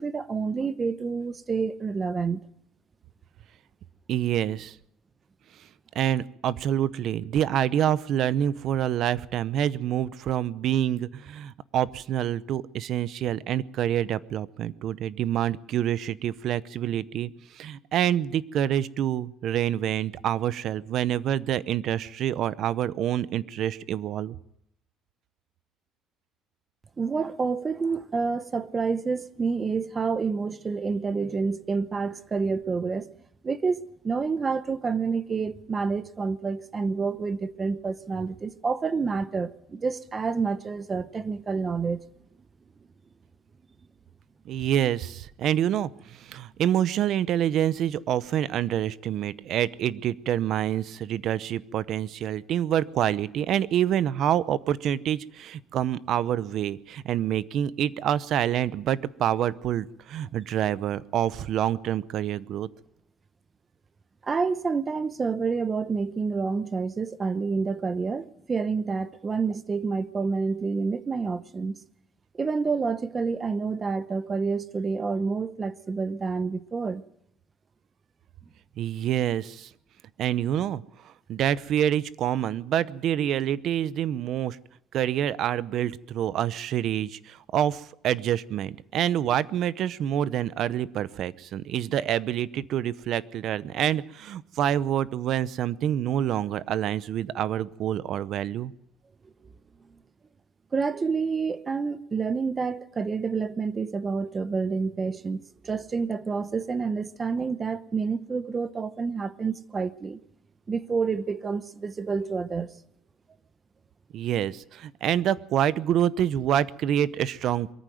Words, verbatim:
be the only way to stay relevant. Yes, and absolutely, the idea of learning for a lifetime has moved from being optional to essential, and career development today demand curiosity, flexibility, and the courage to reinvent ourselves whenever the industry or our own interest evolve. What often uh, surprises me is how emotional intelligence impacts career progress because knowing how to communicate, manage conflicts, and work with different personalities often matter just as much as uh, technical knowledge. Yes, and you know, emotional intelligence is often underestimated as it determines leadership potential, teamwork quality, and even how opportunities come our way, and making it a silent but powerful driver of long term career growth. I sometimes uh, worry about making wrong choices early in the career, fearing that one mistake might permanently limit my options. Even though logically I know that uh, careers today are more flexible than before. Yes, and you know that fear is common, but the reality is the most career are built through a series of adjustment. And what matters more than early perfection is the ability to reflect, learn, and pivot when something no longer aligns with our goal or value. Gradually, I'm learning that career development is about uh, building patience, trusting the process, and understanding that meaningful growth often happens quietly before it becomes visible to others. Yes, and the quiet growth is what creates a strong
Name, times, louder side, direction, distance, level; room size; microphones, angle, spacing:
voice 1, 0.0-2.4 27.0-33.1 33.4-42.0 64.2-71.8 72.3-77.0 100.7-110.2 110.7-112.7, right 4 dB, 20° right, 0.8 m, -28 dB
voice 2, 4.1-4.7 5.9-24.4 44.5-62.7 78.8-79.7 80.2-84.6 84.9-98.7 114.1-117.7, right 10 dB, 50° right, 0.7 m, -27 dB
22.5 x 14.5 x 9.3 m
cardioid pair, 150°, 0 cm